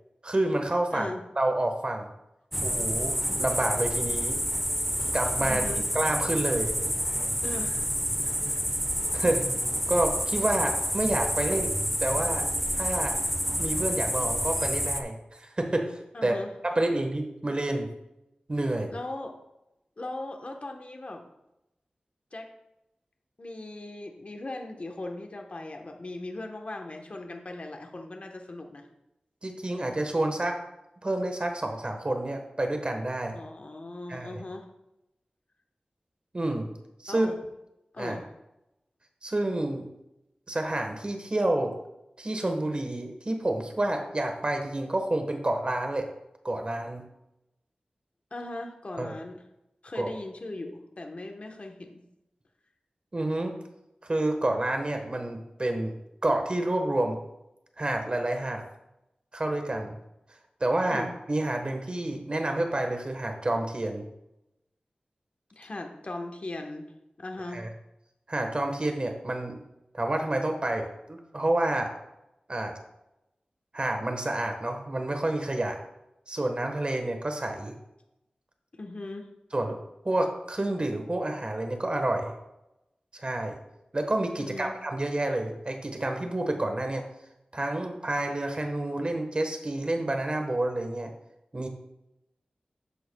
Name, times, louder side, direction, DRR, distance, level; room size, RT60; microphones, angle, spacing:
voice 1, 0.2-1.1 1.4-2.1 2.6-3.1 3.4-4.4 5.1-5.6 5.9-6.7 9.1-9.5 9.9-11.7 12.0-12.5 12.7-13.2 13.6-16.4 16.6-17.9 18.5-18.9 29.4-30.6 31.0-33.4 34.1-34.4 36.3-36.7 37.0-37.3 38.0-38.2 39.2-39.8 40.5-41.7 42.2-46.0 46.4-47.0 49.0-49.1 49.9-50.1 53.1-53.6 54.0-55.9 56.2-57.2 57.8-58.6 59.3-60.0 60.6-64.1 67.5-67.7 68.3-69.6 69.9-71.9 72.5-72.7 73.7-75.8 76.3-77.8 79.5-79.8 80.0-82.3 83.1-83.5 83.9-87.0 87.5-91.1 91.5-91.7, right 1 dB, 40° right, 4 dB, 1.3 m, -29 dB
emmentaler farm ambience-crickets at dusk, 2.5-15.0, equal, ahead, 1.0 m, -28 dB
voice 2, 5.4-5.8 7.4-7.9 8.3-8.6 16.1-16.5 18.9-19.3 20.0-21.2 22.3-22.5 23.4-28.9 33.3-34.7 37.1-37.4 37.9-38.3 48.3-49.4 49.8-52.0 60.9-61.1 65.6-66.9 67.2-67.6 78.7-79.3 84.4-84.7, left 2 dB, 50° left, 3 dB, 1.1 m, -39 dB
11.5 x 8.0 x 2.3 m, 0.89 s
wide cardioid pair, 60°, 3 cm